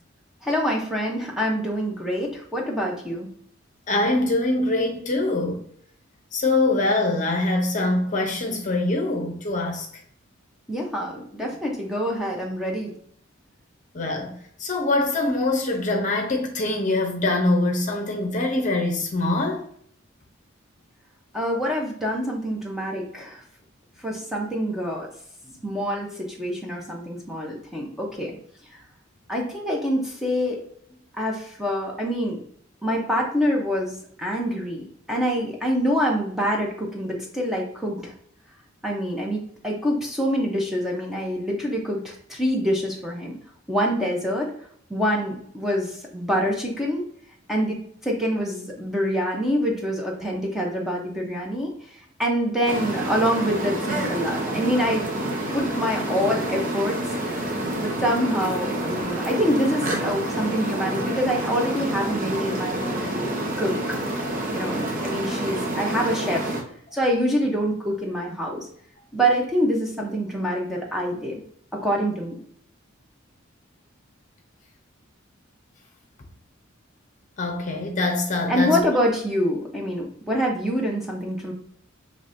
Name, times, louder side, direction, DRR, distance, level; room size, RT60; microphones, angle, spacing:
voice 1, 0.4-3.3 10.7-12.9 21.3-23.4 24.0-25.1 25.5-28.3 28.7-28.8 29.3-30.6 31.2-32.4 32.8-38.1 38.8-43.4 43.7-44.5 44.9-47.0 47.5-51.7 52.2-55.1 55.5-57.0 57.3-63.7 64.5-66.6 66.9-68.6 69.1-71.4 71.7-72.4 78.5-81.5, equal, ahead, -2 dB, 0.7 m, -26 dB
voice 2, 3.9-5.6 6.3-9.9 13.9-14.3 14.6-19.6 77.4-78.8, left 2 dB, 40° left, 2 dB, 0.7 m, -23 dB
sound 1, 52.7-66.6, right 1 dB, 45° right, 0.9 m, -28 dB
5.9 x 3.2 x 2.6 m, 0.64 s
head